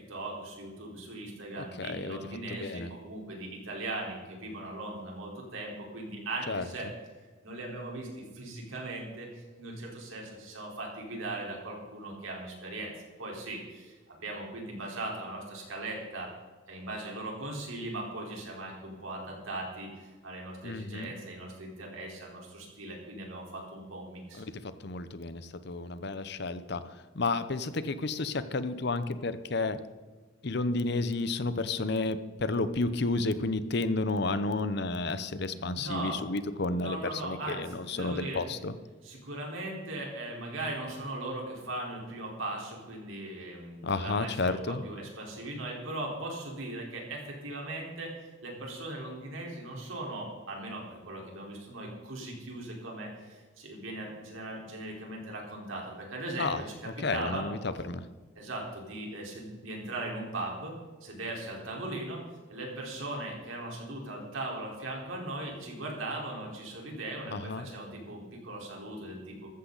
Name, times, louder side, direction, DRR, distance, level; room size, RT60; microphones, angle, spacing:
voice 1, 0.1-6.9 7.4-12.9 13.2-16.3 16.7-24.4 35.5-36.2 36.8-38.4 39.0-57.4 58.4-60.7 61.0-62.2 62.5-69.5, right 2 dB, 85° right, -1 dB, 4.2 m, -39 dB
voice 2, 1.6-2.2 2.6-2.9 6.5-6.7 20.6-21.1 24.4-29.8 30.4-38.7 43.8-44.8 56.4-56.6 57.0-58.0 67.3-67.7, left 3 dB, 55° left, 13 dB, 0.8 m, -31 dB
14.0 x 14.0 x 4.0 m, 1.3 s
head